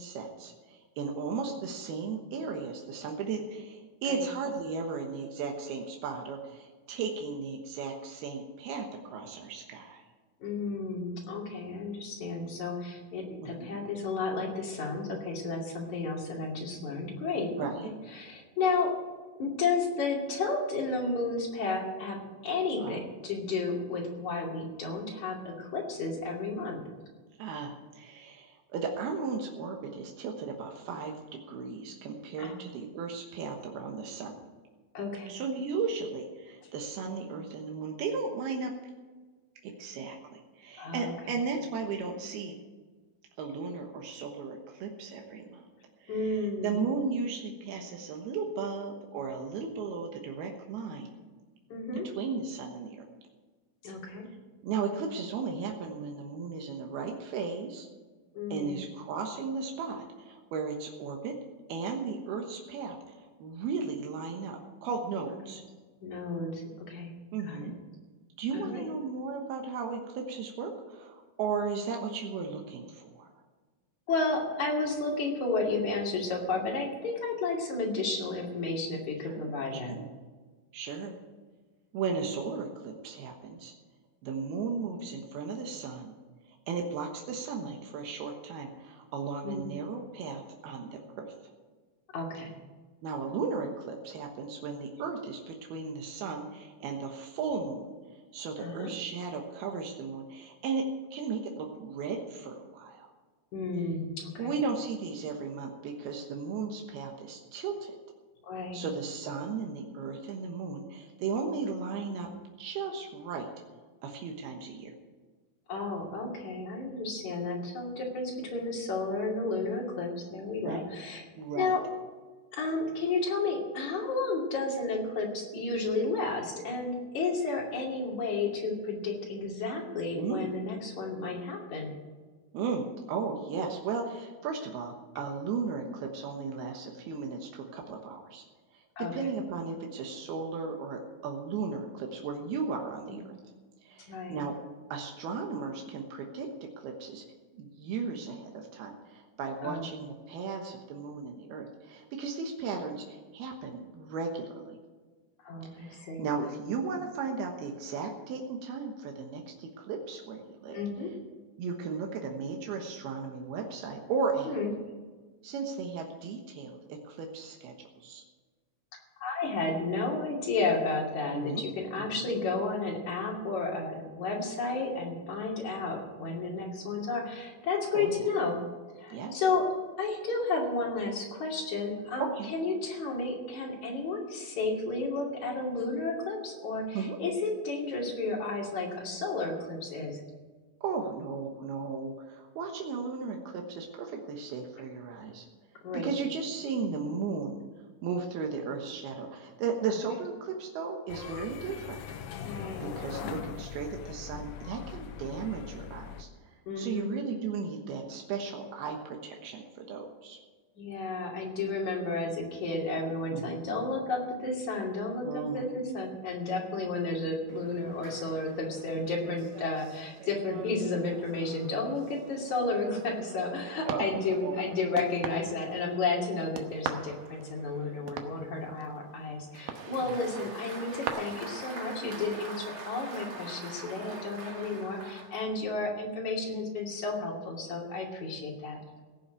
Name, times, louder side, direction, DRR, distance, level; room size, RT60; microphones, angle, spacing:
voice 1, 0.0-10.0 13.4-13.8 17.6-17.9 22.8-23.0 27.4-34.3 35.3-38.7 39.6-42.5 43.4-45.7 46.0-51.1 52.2-53.0 54.6-57.9 58.5-61.4 61.7-65.6 67.3-67.7 68.4-73.3 79.3-79.5 79.9-80.0 80.7-81.2 81.9-83.7 84.2-86.1 86.7-91.3 93.0-97.9 98.3-103.1 104.4-108.0 108.7-112.3 112.6-113.5 114.0-114.9 120.6-120.8 121.4-121.7 130.1-130.5 132.5-138.4 138.7-138.8 139.1-143.4 143.8-144.6 144.9-146.5 146.8-147.2 147.5-154.8 155.8-160.8 161.6-164.6 165.4-168.2 171.3-171.6 172.1-172.2 177.9-178.2 179.1-179.4 182.2-182.5 186.9-187.2 190.8-195.5 195.9-197.6 198.0-202.0 202.8-206.3 206.8-210.4 213.3-213.7 215.2-215.9 223.8-224.6 230.0-230.2, right 5 dB, 90° right, 2 dB, 3.2 m, -35 dB
voice 2, 10.4-17.7 18.1-18.9 19.4-26.8 32.4-32.6 34.9-35.3 40.8-41.1 46.1-46.7 51.7-52.1 53.8-54.3 58.3-58.7 65.5-65.6 66.0-67.1 67.5-67.7 68.5-68.9 74.1-80.0 89.4-89.7 92.1-92.5 98.6-98.9 103.5-104.5 108.4-108.8 115.7-121.3 121.5-121.8 122.5-131.9 139.0-139.1 143.1-143.2 144.1-144.4 149.6-149.9 155.4-156.2 160.7-161.1 164.5-164.7 169.2-178.6 179.0-179.7 180.0-190.2 195.8-196.1 202.4-202.8 206.7-207.1 210.8-238.8, left 3 dB, 55° left, -1 dB, 3.8 m, -32 dB
sound 1, 201.1-206.2, left 8 dB, 80° left, 1.5 m, -41 dB
sound 2, 217.5-231.1, right 7 dB, 70° right, 2.4 m, -43 dB
Applause, 229.6-235.6, right 3 dB, 40° right, 2.1 m, -43 dB
17.0 x 7.2 x 8.2 m, 1.4 s
omnidirectional pair, 4.3 m